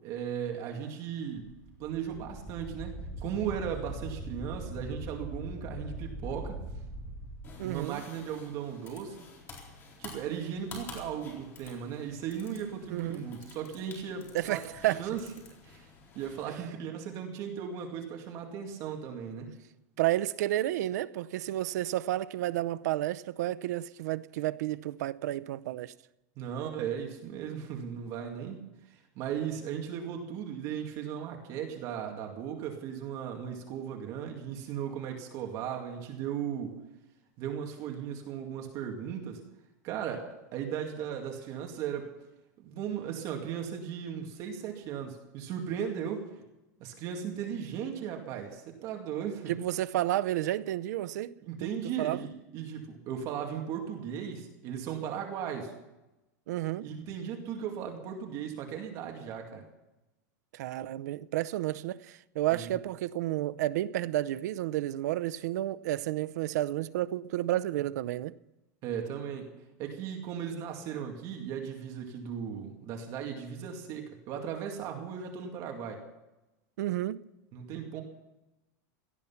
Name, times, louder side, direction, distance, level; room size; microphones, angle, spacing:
voice 1, 0.0-6.6 7.6-9.2 10.0-14.6 14.9-15.2 15.6-15.9 16.1-19.5 26.4-36.8 37.4-39.4 39.8-42.1 42.6-46.4 46.8-49.5 51.4-55.7 56.8-59.7 62.5-62.7 68.8-69.5 69.8-76.1 77.5-78.0, right 8 dB, 40° right, 2.3 m, -37 dB
Wind, 1.3-7.8, right 1 dB, 5° left, 5.7 m, -41 dB
sound 1, 7.4-16.5, left 4 dB, 25° left, 4.1 m, -50 dB
voice 2, 7.6-8.0 12.9-13.2 14.3-15.0 16.5-16.6 20.0-25.9 49.5-51.7 52.0-52.2 56.5-56.9 60.5-68.3 76.8-77.2, right 14 dB, 75° right, 0.6 m, -31 dB
17.5 x 14.0 x 5.8 m
supercardioid pair, 165°, 9 cm